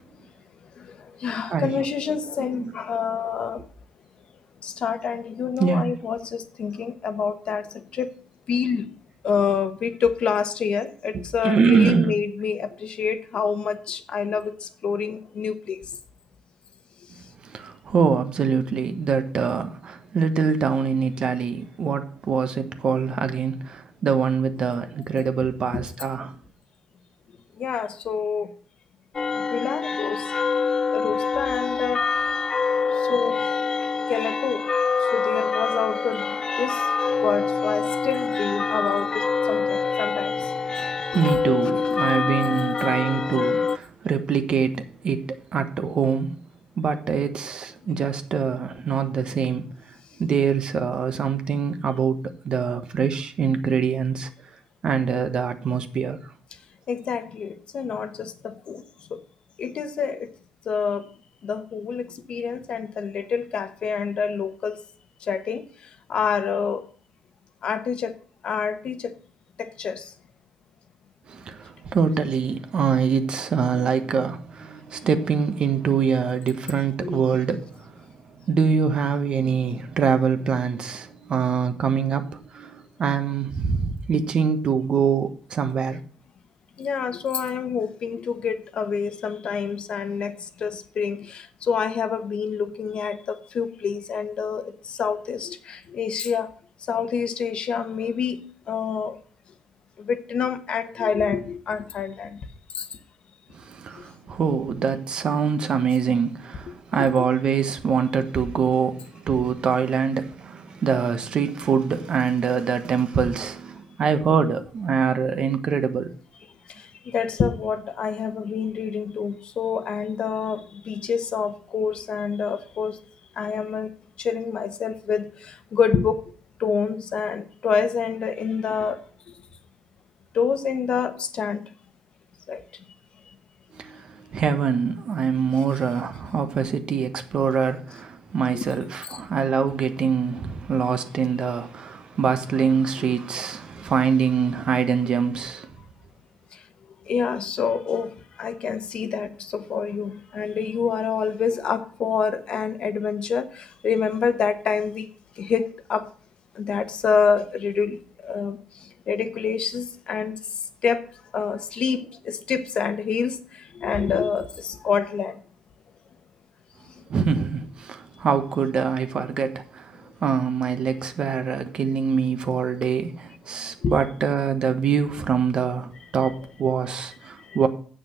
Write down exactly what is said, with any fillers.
Yeah, I conversations and uh, start. And you know, yeah I was just thinking about that the trip we uh, we took last year. It's uh, really made me appreciate how much I love exploring new place. oh absolutely that uh, little town in Italy what was it called again the one with the incredible pasta. Yeah, so Villa Ros- Rosta and uh, so Calato. So there was out of this word, so I still dream about it something sometimes. Me too. I've been trying to replicate it at home, but it's just uh, not the same. There's uh, something about the fresh ingredients and uh, the atmosphere. Exactly, it's uh, not just the food. So it is a, it's the the whole experience and the little cafe and the locals chatting are uh, architect architectures. Totally. Uh, it's uh, like uh, stepping into a different world. Do you have any travel plans uh, coming up? I'm itching to go somewhere. Yeah, so I am hoping to get away sometimes and next uh, spring. So I have uh, been looking at the few places and uh, it's Southeast Asia, Southeast Asia, maybe uh, Vietnam and Thailand, and Thailand. Oh, that sounds amazing. I've always wanted to go to Thailand. The street food and uh, the temples I've heard are incredible. That's uh, what I have been reading too. So and the beaches, of course, and uh, of course I am uh, chilling myself with good book tones and toys and in the toes in the stand. Right. Heaven, I'm more uh, of a city explorer myself. I love getting lost in the bustling streets, finding hidden gems. Yeah, so oh, I can see that. So for you, and you are always up for an adventure. Remember that time we hit up that's uh, ridic- uh, ridiculous and steps, uh, sleep, steps and hills and uh, Scotland. How could I forget? Uh, my legs were uh, killing me for days, but uh, the view from the top was wow.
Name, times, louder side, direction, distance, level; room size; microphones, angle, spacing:
voice 1, 1.2-3.6 4.6-8.1 8.5-8.9 9.2-15.9 25.1-25.2 25.7-25.8 27.6-28.5 29.3-30.3 30.9-32.3 32.9-33.5 34.1-34.6 35.1-36.2 36.6-36.9 37.2-40.3 41.8-42.1 56.9-58.8 59.1-59.2 59.6-60.3 60.7-61.0 61.4-64.8 65.3-65.6 66.1-66.8 67.6-68.1 68.4-69.1 69.6-70.1 77.0-77.2 86.8-96.5 96.9-99.2 100.0-102.4 102.7-102.9 106.9-107.1 117.0-123.0 123.4-123.9 124.2-126.2 126.6-129.0 130.3-131.6 132.5-132.6 138.5-138.6 139.1-139.2 147.1-155.1 155.4-156.1 156.5-158.6 159.1-160.4 160.8-161.0 161.3-163.4 163.7-165.4 173.8-173.9 177.5-177.6, left 6 dB, 55° left, 1.1 m, -27 dB
voice 2, 5.6-6.0 11.1-12.1 17.5-26.4 40.7-46.4 46.8-49.7 50.2-54.3 54.8-56.2 71.3-77.9 78.5-86.0 103.5-116.1 133.7-145.7 167.1-169.9 170.2-177.7, right 6 dB, 50° right, 1.2 m, -24 dB
sound 1, 29.1-43.8, left 5 dB, 30° left, 0.4 m, -25 dB
7.8 x 6.5 x 7.7 m
cardioid pair, 110°, 2 cm